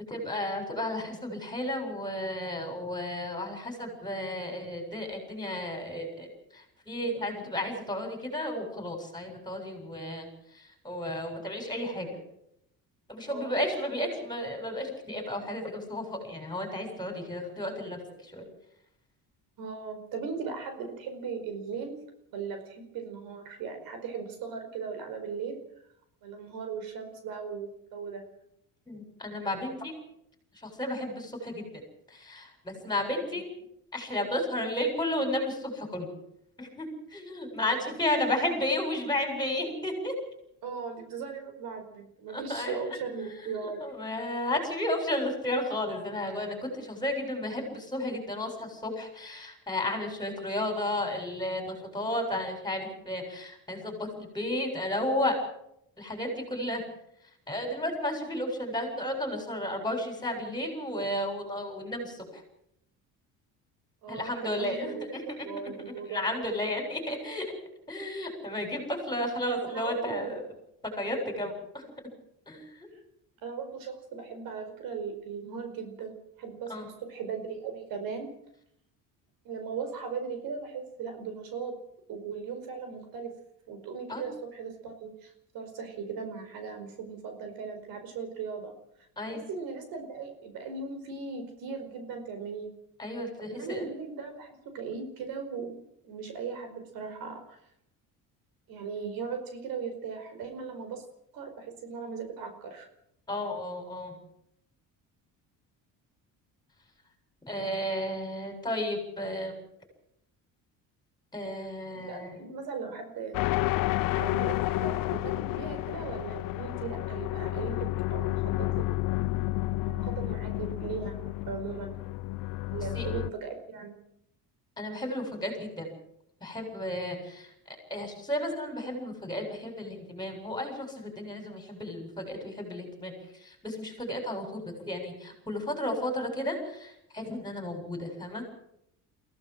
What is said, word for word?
بتبقى بتبقى على حسب الحالة و... و... وعلى حسب آه، الد- الدنيا. آه، في ساعات بتبقى عايزة تقعدي كده وخلاص، عايزة تقعدي و... و... وما تعمليش أي حاجة. مش هو بيبقاش ما بيبقاش ما ما بيبقاش اكتئاب أو حاجة زي كده، بس هو ف... يعني هو أنت عايزة تقعدي كده تاخدي وقت لنفسك شوية. اه، طب انتي بقى حد بتحبي الليل ولا بتحبي النهار؟ يعني حد يحب السهر كده والقعدة بالليل، ولا النهار والشمس بقى والجو ده؟ أنا مع بنتي شخصيا بحب الصبح جدا، بس مع بنتي احنا بنسهر الليل كله وننام الصبح كله. ما عادش فيها انا بحب ايه ومش بحب ايه. اه، دي بتظهري بعد مفيش اوبشن للاختيار. ما عادش فيه اوبشن الاختيار خالص. انا انا كنت شخصيه جدا بحب الصبح جدا، واصحى الصبح آه، اعمل شويه رياضه، النشاطات، أنا مش عارف آه، اظبط البيت، اروق الحاجات دي كلها. آه، دلوقتي ما عادش فيه الاوبشن ده، قعدنا بنسهر اربعة وعشرين ساعه بالليل و... و... وننام الصبح. اه، الحمد لله. الحمد لله والله بجد. الحمد لله يعني. لما يجيب طفل خلاص لو انت تقيدت جنبه. انا برضو شخص بحب على فكرة ال- النهار جدا، بحب اصحى اه. الصبح بدري قوي كمان. لما بصحى بدري كده بحس لا بنشاط، واليوم فعلا مختلف. وتقومي اه. كده الصبح تفطري فطار صحي كده مع حاجة مشروب مفضل، فعلا تلعبي شوية رياضة. اي. بتحسي ان لسه الباقي بقى اليوم فيه كتير جدا تعمليه. ايوه تحس. انما بالليل ده بحسه كئيب كده، ومش اي حد بصراحة يعني يقعد فيه كده ويرتاح. دايما لما بسهر بحس ان انا مزاجي اتعكر. اه. اه. اه. آه، طيب. آه. انت آه، اكيد مثلا لو حد قال لك حاجة بتعمليها كده، ولا ان انت لا يبقى قايل لك او مخطط لك مخطط معاكي ليها عموما، ولا بصي، بتحبي المفاجآت يعني؟ انا بحب المفاجآت جدا. بحب آه، آه، شخصيا مثلا بحب المفاجآت، بحب الاهتمام. هو اي شخص في الدنيا لازم يحب المفاجآت ويحب الاهتمام، بس مش مفاجآت على طول، بس يعني كل فترة وفترة كده احس ان انا موجودة، فاهمة؟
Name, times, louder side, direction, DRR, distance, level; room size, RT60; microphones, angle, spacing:
voice 1, 0.1-10.3 10.5-12.1 13.1-18.5 28.9-29.9 30.6-31.8 32.1-33.4 33.9-36.1 36.6-40.1 42.3-42.8 43.2-55.4 56.0-56.8 57.5-62.4 64.1-65.2 66.1-67.5 67.9-70.5 70.9-71.8 72.5-72.9 76.7-76.9 84.1-84.2 89.2-89.4 93.0-93.9 103.3-104.1 107.5-109.5 111.3-112.3 122.9-123.1 124.8-125.9 126.4-127.5 127.9-138.4, left 1 dB, 10° left, 3 dB, 7.7 m, -33 dB
voice 2, 19.6-21.9 22.3-25.6 26.2-28.2 33.3-33.4 37.7-38.2 40.6-43.8 64.0-65.1 65.4-66.3 69.7-70.4 73.4-76.7 77.1-78.3 79.4-81.7 82.1-83.3 83.7-88.7 89.3-92.7 93.4-97.6 98.7-101.0 101.3-102.9 111.9-113.4 114.0-118.7 119.8-121.1 121.5-121.9 122.7-124.0, right 5 dB, 70° right, 7 dB, 5.0 m, -38 dB
sound 1, 113.3-123.3, left 18 dB, 65° left, 0.7 m, -31 dB
23.0 x 17.0 x 7.7 m, 0.76 s
cardioid pair, 120°, 36 cm